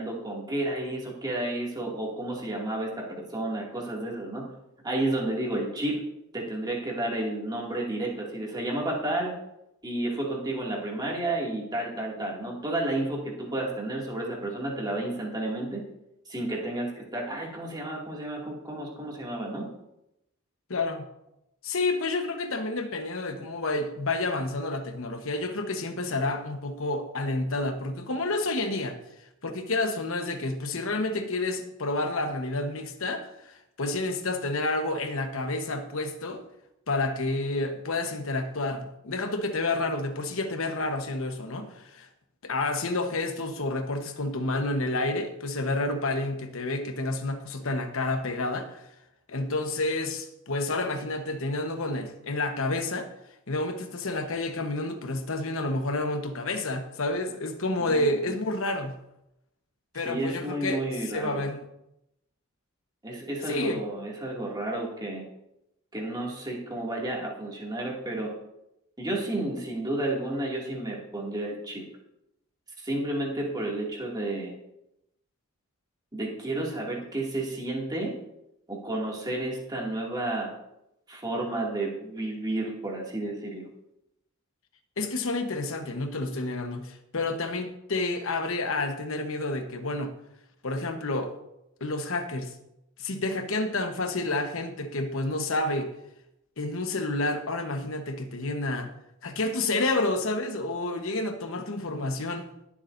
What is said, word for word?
con qué era eso, qué era eso, o cómo se llamaba esta persona, cosas de esas, ¿no? Ahí es donde digo, el chip te tendría que dar el nombre directo, así de se llamaba tal y fue contigo en la primaria y tal, tal, tal, ¿no? Toda la info que tú puedas tener sobre esa persona te la da instantáneamente sin que tengas que estar, ay, ¿cómo se llama? ¿Cómo se llama? ¿Cómo, cómo, cómo se llamaba, no? Claro. Sí, pues yo creo que también dependiendo de cómo vay- vaya avanzando la tecnología, yo creo que sí empezará un poco alentada, porque como lo es hoy en día, porque quieras o no es de que, pues si realmente quieres probar la realidad mixta, pues sí necesitas tener algo en la cabeza puesto para que puedas interactuar. Deja tú que te veas raro, de por sí ya te ves raro haciendo eso, ¿no? Haciendo gestos o recortes con tu mano en el aire, pues se ve raro para alguien que te ve, que tengas una cosota en la cara pegada. Entonces, pues ahora imagínate teniendo con él en la cabeza y de momento estás en la calle caminando, pero estás viendo a lo mejor algo en tu cabeza, ¿sabes? Es como de, es muy raro, pero Sí, pues yo es creo muy, que muy se va a raro. ver. Es, es Sí, algo, es algo raro que, que no sé cómo vaya a funcionar, pero yo sin, sin duda alguna, yo sí me pondría el chip. Simplemente por el hecho de, de quiero saber qué se siente o conocer esta nueva forma de vivir, por así decirlo. es que suena interesante, no te lo estoy negando, pero también te abre al tener miedo de que, bueno, por ejemplo, los hackers, si te hackean tan fácil la gente que pues no sabe en un celular, ahora imagínate que te lleguen a hackear tu cerebro, ¿sabes? O lleguen a tomar tu información.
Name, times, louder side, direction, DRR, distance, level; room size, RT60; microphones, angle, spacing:
voice 1, 0.0-4.5 4.8-6.0 6.3-9.3 9.8-15.8 16.3-19.7 57.8-58.0 58.3-58.4 59.9-61.5 63.0-65.2 65.9-68.3 69.0-71.8 72.8-74.5 76.1-78.1 78.7-80.5 81.1-83.6, right 1 dB, 20° right, -3 dB, 2.3 m, -31 dB
voice 2, 20.7-21.0 21.6-29.0 29.4-36.4 36.9-42.1 42.4-48.8 49.3-53.1 53.5-58.9 59.9-60.8 61.1-61.6 63.5-63.8 85.0-90.1 90.6-91.3 91.8-92.5 93.0-95.9 96.6-98.9 99.2-102.5, left 2 dB, 70° left, 6 dB, 1.1 m, -29 dB
20.5 x 7.3 x 2.6 m, 0.85 s
head